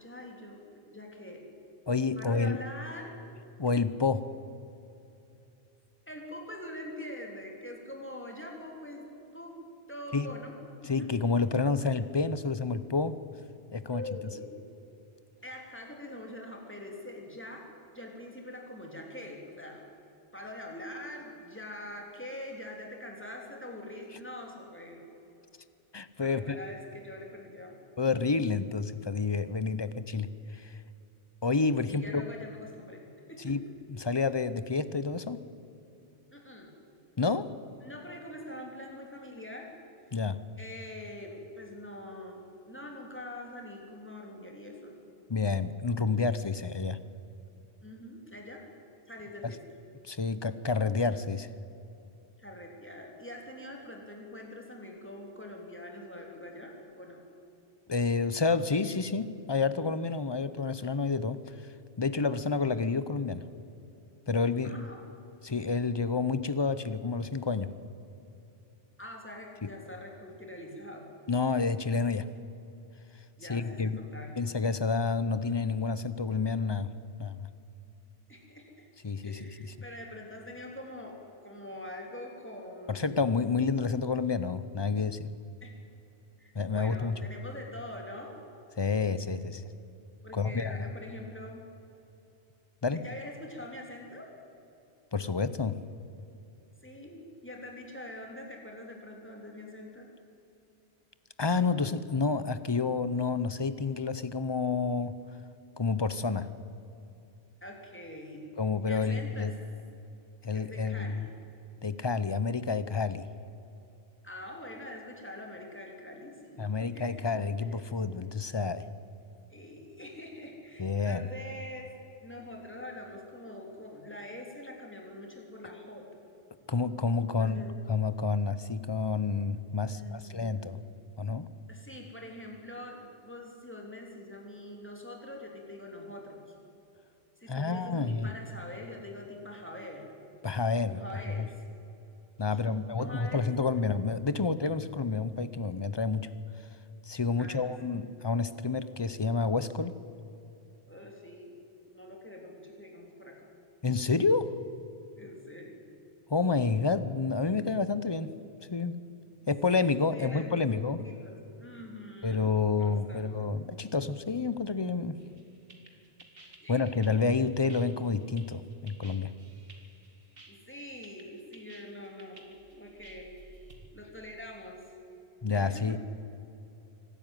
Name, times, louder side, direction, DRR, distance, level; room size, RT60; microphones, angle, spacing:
voice 1, 0.0-1.5 2.1-3.1 6.1-9.1 9.3-9.6 9.9-11.1 13.9-14.5 15.4-17.7 17.9-19.9 20.3-25.0 26.2-27.8 28.1-28.2 29.9-30.0 31.9-33.8 36.3-36.7 37.8-39.7 40.6-45.0 47.8-48.6 49.1-49.6 52.4-57.2 64.6-65.1 69.0-71.1 73.4-74.3 78.3-78.9 79.2-81.2 81.4-83.2 85.6-85.7 86.4-88.4 90.2-91.7 92.9-94.3 96.8-100.1 107.6-108.5 108.8-109.6 110.5-111.3 114.2-117.2 117.6-117.8 119.5-121.9 122.2-126.1 127.4-127.7 129.9-130.8 131.7-136.5 137.4-140.1 140.8-141.6 142.4-143.5 147.4-148.0 150.9-151.6 151.9-153.5 155.2-155.8 159.4-159.5 160.1-162.4 162.8-163.5 166.6-166.9 170.5-173.3 173.9-174.8 175.5-176.0, left 1 dB, 10° left, 0 dB, 3.3 m, -44 dB
voice 2, 1.9-2.6 3.6-4.3 10.1-10.3 10.9-13.2 13.7-14.0 25.9-26.6 28.0-30.7 31.4-32.2 33.4-33.6 34.0-35.4 37.2-37.5 40.1-40.4 45.3-47.0 49.4-49.5 50.0-51.5 57.9-61.4 62.0-63.5 64.3-64.9 65.4-67.7 71.3-72.3 73.5-74.0 74.4-76.9 77.2-77.5 79.0-79.4 82.9-85.3 86.5-87.2 88.8-89.6 90.3-90.9 92.8-93.0 95.1-95.8 101.4-105.2 105.8-106.5 108.6-109.5 110.4-111.2 111.8-113.3 116.6-118.9 120.8-121.3 126.7-130.8 131.2-131.5 137.5-138.3 140.4-141.0 141.3-141.5 142.4-146.3 147.1-149.9 153.8-154.5 156.3-158.3 158.7-159.0 159.5-161.0 162.2-165.2 166.7-169.3 175.4-176.0, left 4 dB, 25° left, 14 dB, 0.6 m, -29 dB
sound 1, 165.2-173.8, right 2 dB, 50° right, 2.4 m, -55 dB
25.0 x 12.5 x 9.2 m, 2.8 s
omnidirectional pair, 1.2 m